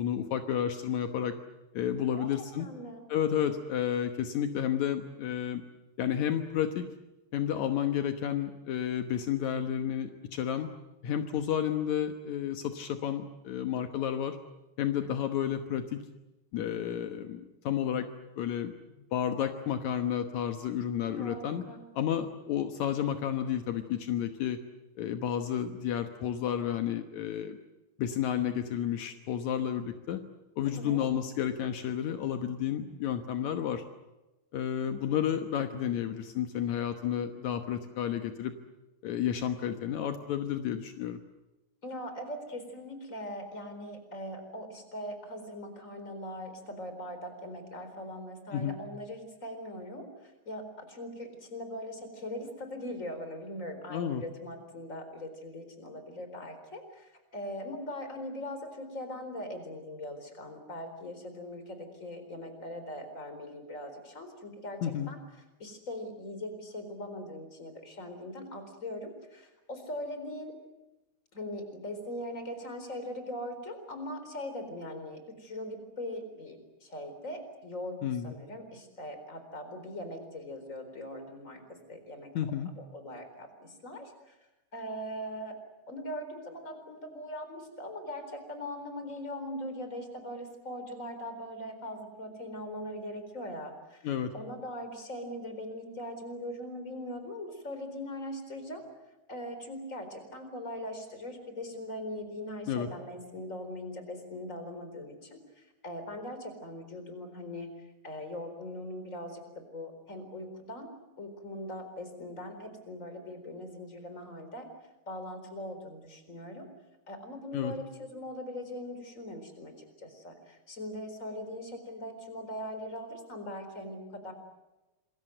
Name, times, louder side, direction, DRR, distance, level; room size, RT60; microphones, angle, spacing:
voice 1, 0.0-1.3 1.7-2.7 3.1-5.6 6.0-6.9 7.3-10.7 11.0-14.4 14.8-16.0 16.5-18.1 18.4-18.7 19.1-21.6 22.0-24.6 25.0-27.6 28.0-30.2 30.6-33.8 34.5-38.5 39.0-41.2 48.5-48.8 53.9-54.2 64.8-65.1 78.0-78.3 82.4-82.7 94.0-94.3 102.7-102.9 117.5-117.7, left 9 dB, 75° left, 7 dB, 2.5 m, -31 dB
voice 2, 2.6-3.1 21.1-21.8 30.7-31.1 41.8-65.2 65.6-70.6 71.3-82.3 82.8-84.4 84.7-85.6 85.9-98.8 99.3-110.9 111.2-114.7 115.1-116.7 117.1-124.3, left 1 dB, 25° left, 8 dB, 4.5 m, -41 dB
27.5 x 22.5 x 7.8 m, 1.1 s
omnidirectional pair, 3.4 m